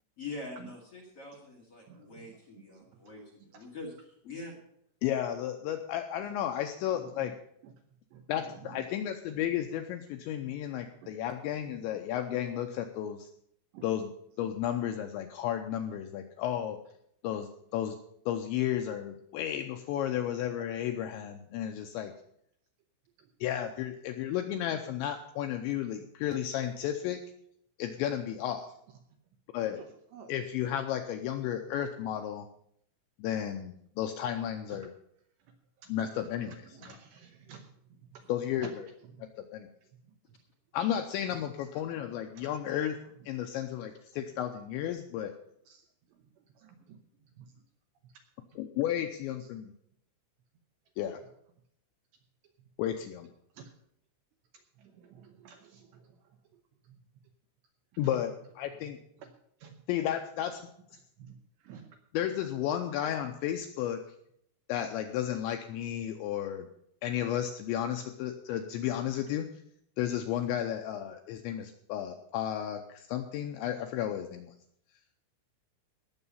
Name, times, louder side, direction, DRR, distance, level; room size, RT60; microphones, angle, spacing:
voice 1, 0.2-4.6, left 3 dB, 50° left, -2 dB, 1.8 m, -44 dB
voice 2, 1.9-2.4 2.7-2.9 3.5-3.7 6.9-7.3 7.6-7.7 8.1-8.9 11.0-11.1 13.7-13.9 23.2-23.3 29.8-29.9 30.1-30.3 35.8-35.9 36.5-37.7 38.1-38.2 38.6-38.7 42.4-42.5 45.7-45.8 46.6-47.0 47.4-47.5 53.6-53.7 54.8-56.1 56.9-57.0 59.2-59.3 59.6-59.8 61.2-61.4 61.6-61.9, right 7 dB, 75° right, 4 dB, 2.6 m, -50 dB
voice 3, 5.0-7.3 8.3-13.3 13.8-14.1 14.4-16.8 17.2-18.0 18.3-22.1 23.4-27.2 27.8-28.7 29.5-29.8 30.3-32.5 33.2-34.9 35.9-37.0 38.3-38.9 39.2-39.7 40.7-43.0 43.3-45.3 48.6-49.7 51.0-51.2 52.8-53.3 58.0-59.0 59.9-60.6 62.1-64.0 64.7-66.7 67.0-69.5 70.0-74.5, left 10 dB, 90° left, 6 dB, 2.6 m, -33 dB
18.0 x 7.1 x 5.5 m, 0.71 s
omnidirectional pair, 6.0 m